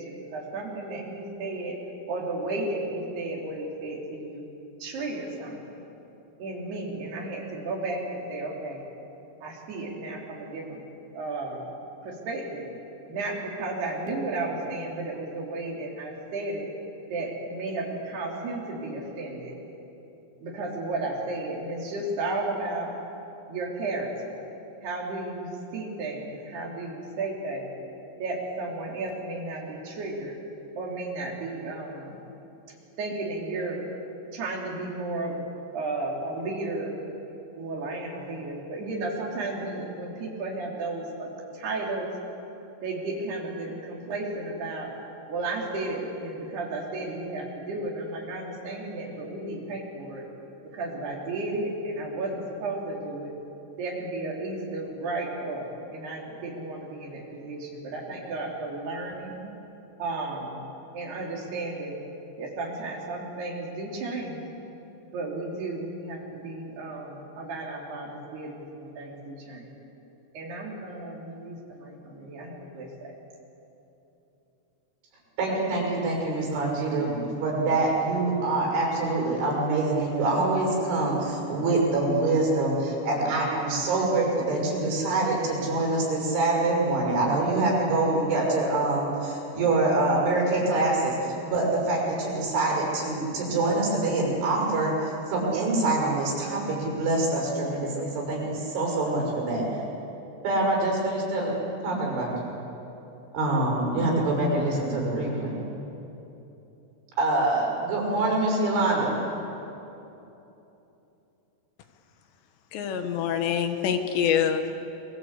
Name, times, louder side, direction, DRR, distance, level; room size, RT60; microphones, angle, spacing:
voice 1, 0.0-1.8 2.1-4.4 4.8-5.8 6.4-8.8 9.4-10.8 11.1-11.7 12.0-12.6 13.1-16.7 17.1-19.6 20.4-23.0 23.5-24.1 24.8-27.7 28.2-30.4 30.8-32.2 33.0-33.9 34.3-35.4 35.7-36.9 37.6-42.1 42.8-44.9 45.3-50.2 50.7-53.3 53.8-59.4 60.0-60.6 60.9-62.0 62.4-64.5 65.1-69.7 70.3-73.1, right 2 dB, 60° right, -2 dB, 5.5 m, -33 dB
voice 2, 75.4-99.6 100.4-101.5 101.8-102.3 103.3-105.5 107.2-109.1, right 2 dB, 85° right, -2 dB, 8.6 m, -25 dB
voice 3, 112.7-114.7, left 8 dB, 75° left, 6 dB, 3.3 m, -25 dB
27.5 x 22.0 x 8.3 m, 3.0 s
omnidirectional pair, 5.4 m